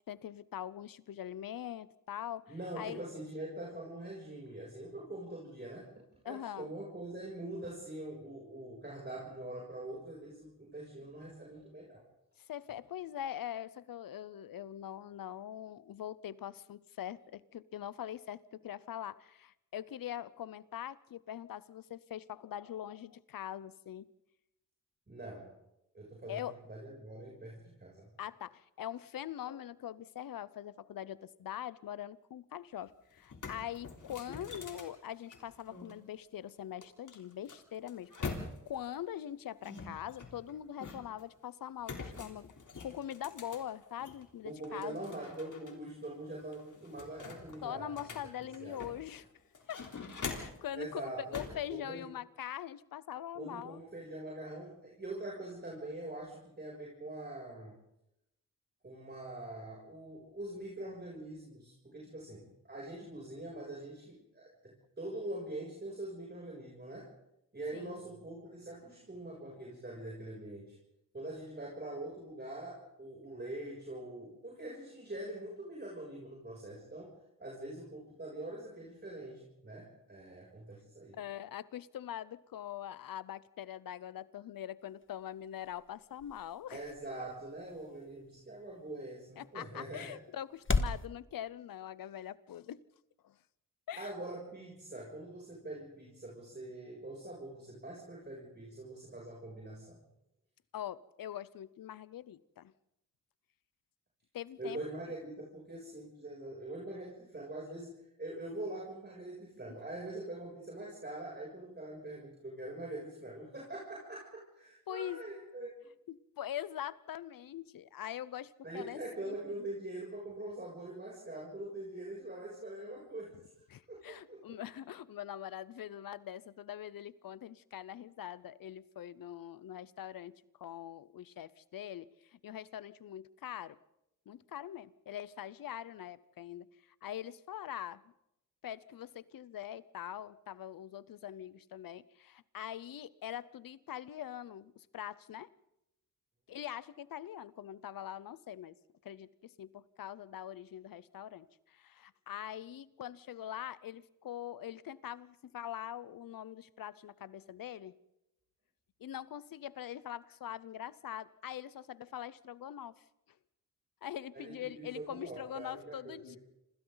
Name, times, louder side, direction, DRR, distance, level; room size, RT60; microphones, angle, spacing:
voice 1, 0.1-3.0 6.2-6.7 12.5-24.1 26.3-26.5 28.2-42.5 42.8-45.1 47.6-49.3 49.7-49.8 50.3-53.8 67.7-68.0 81.1-86.8 89.4-92.8 93.2-93.4 93.9-94.1 100.7-102.7 104.3-104.8 114.9-115.2 116.1-119.0 119.3-119.4 123.7-130.3 130.6-133.8 134.3-136.7 137.0-138.0 138.6-145.5 146.5-148.7 149.0-157.9 159.0-162.9 164.0-166.4, left 11 dB, 85° left, 19 dB, 0.8 m, -43 dB
voice 2, 2.5-5.9 6.2-12.0 25.1-25.5 25.9-26.4 26.7-28.1 44.4-47.9 48.6-48.8 50.7-51.4 51.7-52.0 53.3-57.8 58.8-67.1 67.5-70.8 71.1-77.1 77.4-81.2 86.7-90.2 94.0-100.0 104.6-107.9 108.2-115.7 118.6-123.4 123.9-124.6 164.3-166.4, right 1 dB, 30° right, -3 dB, 7.2 m, -44 dB
sound 1, 32.8-32.9 33.2-35.9 36.8-38.8 39.6-41.2 41.8-44.2 44.6-45.7 46.0-46.1 46.5-49.1 49.5-50.7 51.3-51.7, left 4 dB, 65° left, 3.6 m, -44 dB
sound 2, 84.8-91.1, left 3 dB, 35° left, 1.7 m, -40 dB
27.0 x 26.5 x 4.0 m, 0.86 s
cardioid pair, 65°, 33 cm